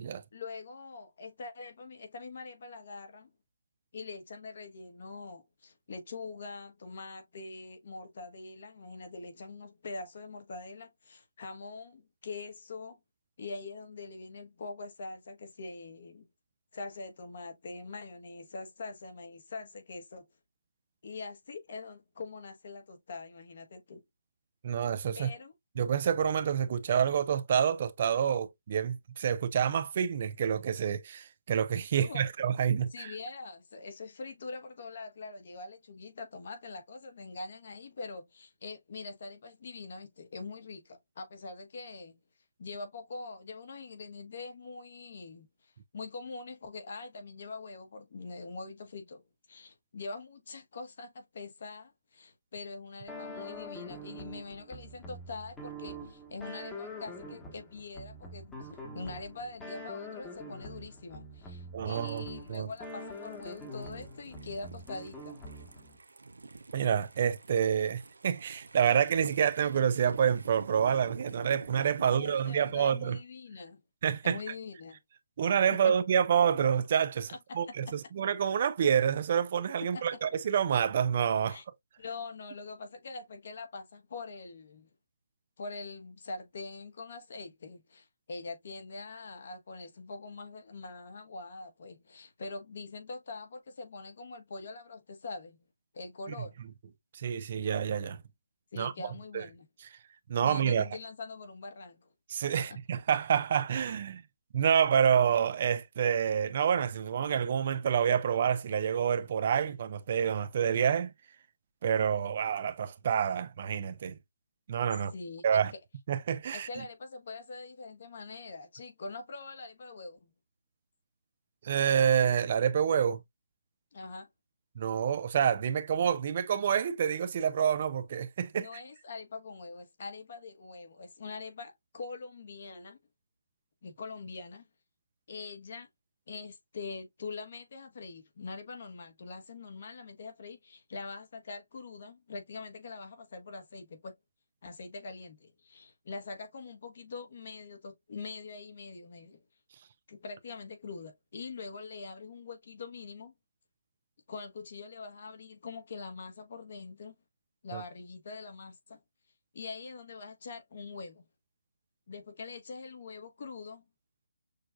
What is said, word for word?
Ya. Luego, esta arepa, esta misma arepa la agarran y le echan de relleno lechuga, tomate, mortadela. Imagínate, le echan unos pedazos de mortadela, jamón, queso, y ahí es donde le viene el poco de salsa, que si salsa de tomate, mayonesa, salsa de maíz, salsa de queso. Y así es don- como nace la tostada, imagínate tú. No, eso se... Pero Yo pensé por un momento que se escuchaba algo tostado, tostado bien, se escuchaba más fitness que lo que se, que lo que lleva no, esta vaina. si vieras, eso es fritura por todos lados, claro, lleva lechuguita, tomate, la cosa, te engañan ahí, pero eh, mira, esta arepa es divina, ¿viste? Es muy rica, a pesar de que lleva poco, lleva unos ingredientes muy, muy comunes, porque, ay, también lleva huevo, por, eh, un huevito frito. Lleva muchas cosas pesadas, pero es una arepa muy divina. Y me imagino que le dicen tostada es porque es una arepa casi que, que piedra, porque una arepa de día para otro se pone durísima. No, Y luego no. la pasan por huevo y todo esto y queda tostadita. Mira, este, la verdad que ni siquiera tengo curiosidad por, por probarla. Imagínate, Una arepa, una arepa dura de un Pruébala, de día para verdad, es muy otro. divina. Es muy divina. Una arepa de un día para otro, muchachos. Eso, se pone eso se pone como una piedra. Eso se lo pones a alguien por la cabeza y lo matas. No. No, no, lo que pasa es que después que la pasas por el, por el sartén con aceite, ella tiende a, a ponerse un poco más, de- más aguada, pues. Pero dicen tostada porque se pone como el pollo a la broste, ¿sabes? El color. Sí, sí, ya, ya, ya. No, Sí, queda muy este, buena. no, Siento que te estoy mira. lanzando por un barranco. Sí. No, pero este, no, bueno, sí, supongo que en algún momento la voy a probar si la llego a ver por ahí cuando esté, cuando esté de viaje. Pero, wow, la tostada, imagínate. No, no, no. Sí, Qué es va. que, es que la arepa se puede hacer de diferentes maneras, chicos. ¿No has probado la arepa de huevo? Eh, la arepa de huevo. Ajá. No, o sea, dime cómo, dime cómo es y te digo si la he probado o no, porque. No es arepa con huevo, es arepa de huevo. Es una arepa colombiana, es colombiana. Ella, este, tú la metes a freír, una arepa normal, tú la haces normal, la metes a freír, la vas a sacar cruda, prácticamente que la vas a pasar por aceite, pues, aceite caliente. La sacas como un poquito medio, tos- medio ahí, medio, medio, que prácticamente cruda. Y luego le abres un huequito mínimo, con el cuchillo le vas a abrir como que la masa por dentro, la barriguita de la masa, y ahí es donde vas a echar un huevo. Después que le eches el huevo crudo,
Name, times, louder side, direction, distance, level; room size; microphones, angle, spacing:
voice 1, 0.3-3.3 3.9-13.0 13.4-16.3 16.7-20.2 21.0-24.0 25.1-25.5 32.0-32.3 32.9-42.2 42.6-65.4 72.0-73.8 74.2-75.0 75.7-75.9 77.3-78.0 79.9-80.0 81.5-81.6 82.0-84.9 85.6-95.6 95.9-96.6 98.7-99.7 100.4-102.1 102.6-102.8 115.1-115.6 116.5-120.3 123.9-124.3 128.5-133.0 133.8-134.7 135.3-135.9 136.3-144.1 144.6-149.4 150.1-153.3 154.3-157.2 157.6-159.0 159.5-161.2 162.1-163.8, left 3 dB, 55° left, 1.3 m, -43 dB
voice 2, 24.6-25.3 25.8-33.1 61.7-62.7 66.7-73.2 74.0-74.4 75.4-77.3 77.6-81.6 97.1-98.2 98.8-98.9 99.3-99.4 100.3-100.8 102.3-104.2 104.5-111.1 111.8-114.2 114.7-115.1 115.4-115.7 116.1-116.7 121.6-123.2 124.8-128.7 157.7-157.8, right 8 dB, 40° right, 0.5 m, -28 dB
sound 1, 53.1-66.0, equal, 10° left, 1.1 m, -45 dB
sound 2, 61.9-72.7, right 3 dB, 85° right, 0.7 m, -47 dB
6.4 x 2.4 x 2.3 m
hypercardioid pair, 160°, 0 cm